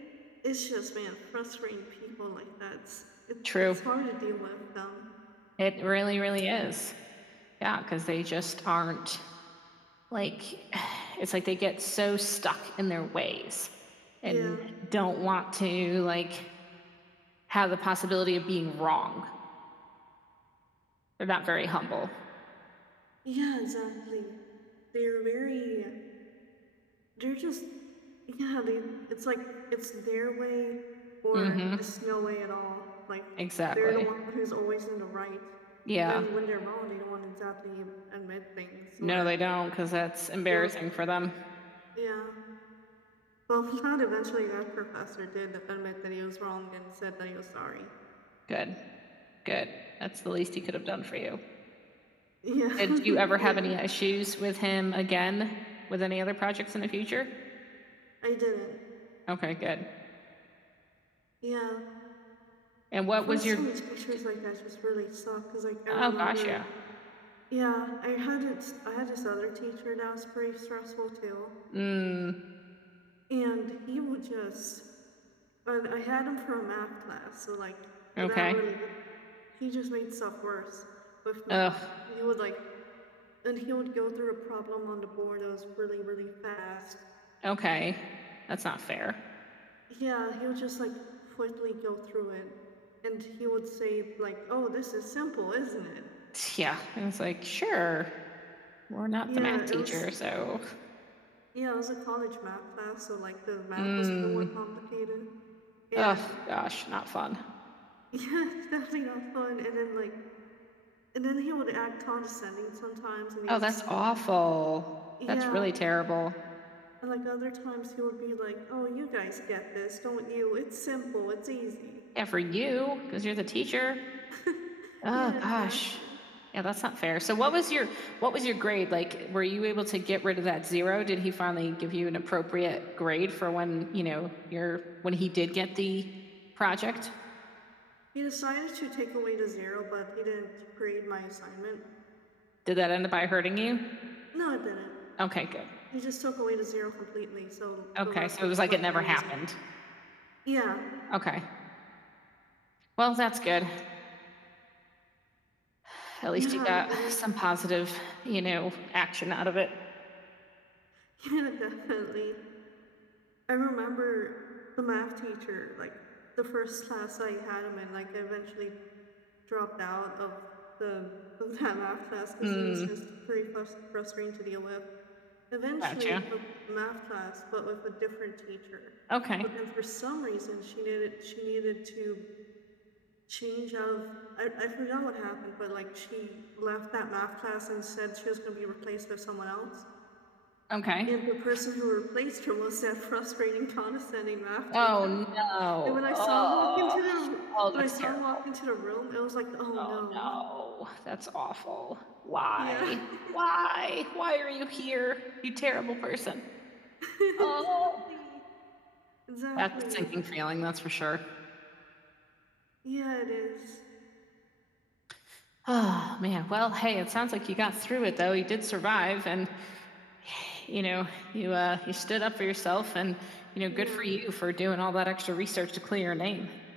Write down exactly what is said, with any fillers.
It's just, man, frustrating people like that. It's it's True. it's hard to deal with them. It really, really is. Yeah, because they just aren't like, it's like they get so stuck in their ways and Yeah. don't want to like have the possibility of being wrong. They're not very humble. Yeah, exactly. They're very they're just yeah, they it's like it's their way or Mm-hmm. just no way at all. Like they're the Exactly. one who's always in the right. And Yeah. then when they're wrong, they don't want to exactly admit things No, they or don't, because that's yeah, embarrassing for them. yeah. Well, not eventually that professor did admit that he was wrong and said that he was sorry. Good. Good. That's the least he could have done for you. Yeah, Did you ever have any yeah. issues with him again with any other projects in the future? I didn't. Okay, good. Yeah. And what was First your time pictures like that just really suck because like I Oh gosh, remember, yeah. yeah, I had it. I had this other teacher that was pretty stressful too, Mm, and he would just. And I had him for a math class, so like that okay. really, he just made stuff worse with Ugh. math. He would like, and he would go through a problem on the board that was really really fast. Okay. That's not fair. Yeah, he would just like quickly go through it, and he would say like, "Oh, this is simple, isn't it?" Yeah. And it's like, sure, we're not the Yeah, math it was. teacher, so Yeah, it was a college math class, so like the math was even more mm, complicated. ugh, And gosh, not fun. yeah, it's definitely not fun. And then like, and then he would act condescending sometimes, and he Oh, would that's say, awful. That's yeah, really terrible. and like other times he would be like, "Oh, you guys get this, don't you? It's simple, it's easy." Yeah, for you, because you're the teacher. Oh Yeah, gosh. exactly. Yeah, that's not fair. So what was your what was your grade? Like, were you able to get rid of that zero? Did he finally give you an appropriate grade for when, you know, your when he did get the project? He decided to take away the zero, but he didn't grade my assignment. Did that end up by hurting you? No, it didn't. Okay, good. He just took away the zero completely, so the Okay, rest so it was was like it put never minus one. happened. Yeah, Okay. Well, that's good. At least you yeah, got and then some positive, you know, action out of it. yeah, definitely. I remember the math teacher, like the first class I had him in, like I eventually dropped out of the of that math class because he was Mm, just pretty frus- frustrating to deal with. Eventually, gotcha. took math class, but with a different teacher. Okay. But then for some reason, she needed she needed to change out of I, I forgot what happened, but like she left that math class and said she was going to be replaced with someone else. Okay. And the person who replaced her was that frustrating, condescending math Oh teacher. And no. when I saw him walk into Oh, the oh, when I that's saw him walk terrible. into the room, it was like, oh Oh no. no. That's awful. Yeah. Why? Why? Why are you here? You terrible person. Oh, Exactly. that's a Exactly. sinking feeling, that's for sure. Yeah, it is. Oh man. Well, hey, it sounds like you got through it though. You did survive and you know, you uh you stood up for yourself and you know, good for Yeah. you for doing all that extra research to clear your name.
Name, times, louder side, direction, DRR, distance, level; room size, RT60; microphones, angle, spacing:
voice 1, 0.4-3.4 3.8-5.0 14.2-14.6 23.2-24.4 24.9-25.9 27.2-27.6 28.3-29.4 29.7-30.8 31.2-33.2 33.8-35.4 36.0-39.3 40.5-40.7 41.9-42.4 43.5-47.9 52.4-53.7 58.2-58.8 61.4-61.8 63.3-66.6 67.5-71.5 73.3-74.8 75.7-77.7 78.2-78.9 79.6-80.8 81.2-81.8 82.1-82.5 83.4-86.8 89.9-90.9 91.3-92.5 93.0-96.1 99.3-100.0 101.5-105.2 105.9-106.4 108.1-110.1 111.1-113.6 115.2-115.7 117.0-122.0 124.3-126.2 138.1-140.5 140.8-141.8 144.3-144.9 145.9-149.4 150.5-150.9 156.4-157.3 161.2-162.4 163.5-164.3 164.8-165.9 166.4-168.7 169.5-170.4 170.8-171.1 171.4-173.0 173.3-174.8 175.5-176.4 176.7-178.9 179.5-182.3 183.3-184.0 184.4-189.7 191.1-195.2 195.8-197.4 197.7-200.3 202.6-203.3 207.0-208.4 209.3-210.1 212.8-213.8 223.7-224.1, right 3 dB, 80° right, 8 dB, 1.1 m, -34 dB
voice 2, 3.4-3.8 5.6-6.9 7.6-9.3 10.1-13.7 14.2-14.6 14.9-16.5 17.5-19.3 21.2-22.1 31.3-31.8 33.4-34.1 35.9-36.3 39.0-41.3 48.5-48.8 49.4-49.7 50.0-51.4 52.8-55.5 55.9-57.3 59.3-59.9 62.9-63.7 65.9-66.7 71.7-72.3 78.2-78.6 81.5-81.8 87.4-88.0 88.5-89.2 96.3-98.1 98.9-100.7 103.8-104.5 106.0-107.4 113.5-114.9 115.3-116.3 122.2-124.0 125.0-126.0 126.5-136.0 136.6-137.1 142.7-143.8 145.2-145.7 147.9-149.5 151.1-151.5 153.0-153.8 155.9-159.7 172.4-172.9 175.8-176.2 179.1-179.4 190.7-191.1 194.7-197.1 197.5-198.4 199.8-203.0 203.3-206.4 207.4-208.0 209.6-211.2 215.3-215.4 215.6-219.9 220.2-226.6, equal, ahead, 5 dB, 0.9 m, -31 dB
28.5 x 13.5 x 9.7 m, 2.7 s
head